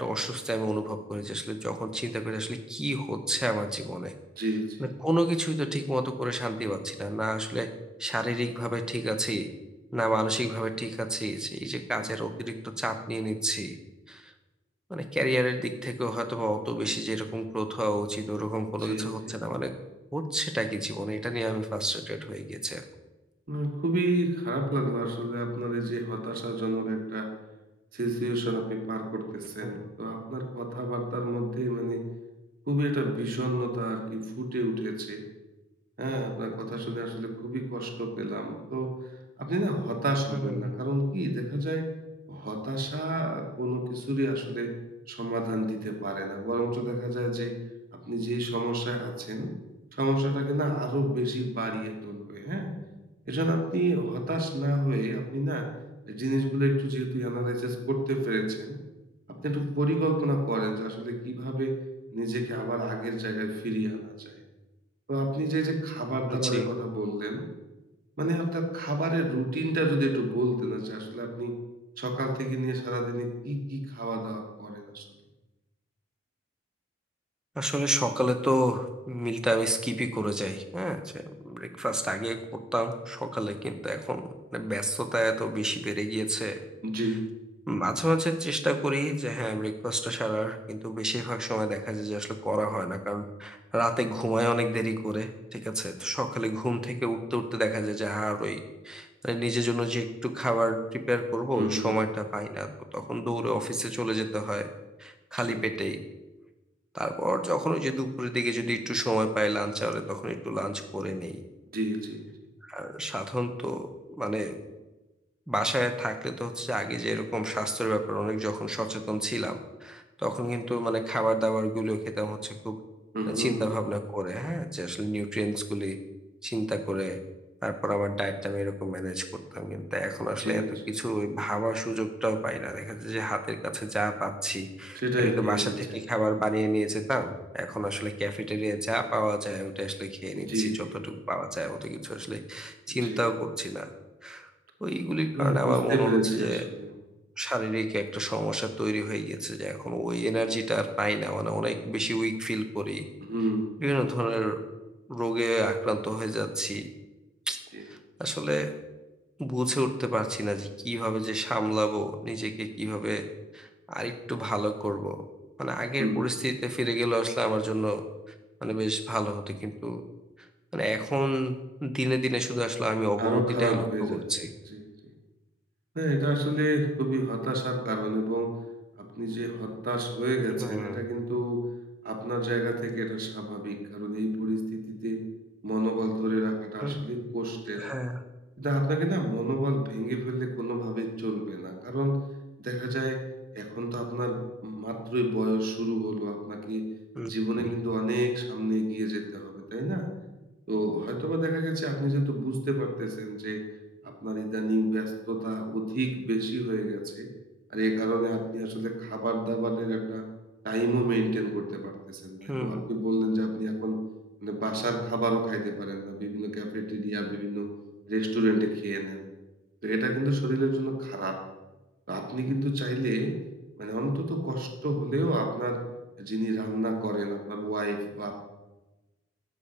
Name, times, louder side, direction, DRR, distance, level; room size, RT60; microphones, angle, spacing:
voice 1, 0.0-4.1 4.8-7.7 8.0-9.5 9.9-13.8 14.1-14.3 14.9-19.7 20.1-22.8 29.6-29.8 40.3-40.7 66.3-66.7 77.6-84.2 84.5-86.6 87.7-98.6 98.8-104.7 105.0-106.0 106.9-111.4 112.6-114.7 115.5-122.8 123.3-126.0 126.4-127.2 127.6-130.6 130.9-143.9 144.2-144.5 144.8-146.6 147.4-153.0 153.8-154.6 155.1-156.9 157.5-157.6 157.9-158.8 159.4-163.2 163.5-165.2 165.6-168.0 168.6-170.0 170.7-174.5 180.6-181.0 186.8-187.0 187.8-188.2 197.2-197.3 197.6-197.7 212.4-212.9, right 1 dB, 5° right, 5 dB, 0.7 m, -30 dB
voice 2, 4.4-4.8 12.0-12.1 18.8-19.1 23.5-27.3 27.9-32.0 32.7-35.2 36.0-38.9 39.4-41.9 42.3-44.7 45.1-47.5 47.9-49.5 49.9-52.7 53.3-55.7 56.1-58.8 59.3-61.7 62.1-64.4 65.1-67.5 68.2-71.5 72.0-75.0 86.8-87.2 101.6-101.9 105.5-105.6 111.7-112.2 123.1-123.6 130.4-130.7 134.9-136.0 140.3-141.0 142.9-143.2 145.3-146.9 153.2-153.7 157.7-157.8 166.0-166.2 173.2-174.2 174.7-174.9 175.9-178.5 179.0-181.6 182.0-185.2 185.6-187.8 188.6-192.2 192.6-193.2 193.5-196.8 197.2-200.1 200.7-203.6 204.0-207.3 207.7-210.2 210.6-214.0 214.4-217.7 218.1-219.2 219.8-221.4 222.1-223.3 223.8-225.8 226.2-228.3, right 1 dB, 50° right, 4 dB, 1.3 m, -29 dB
10.0 x 6.8 x 4.3 m, 1.1 s
head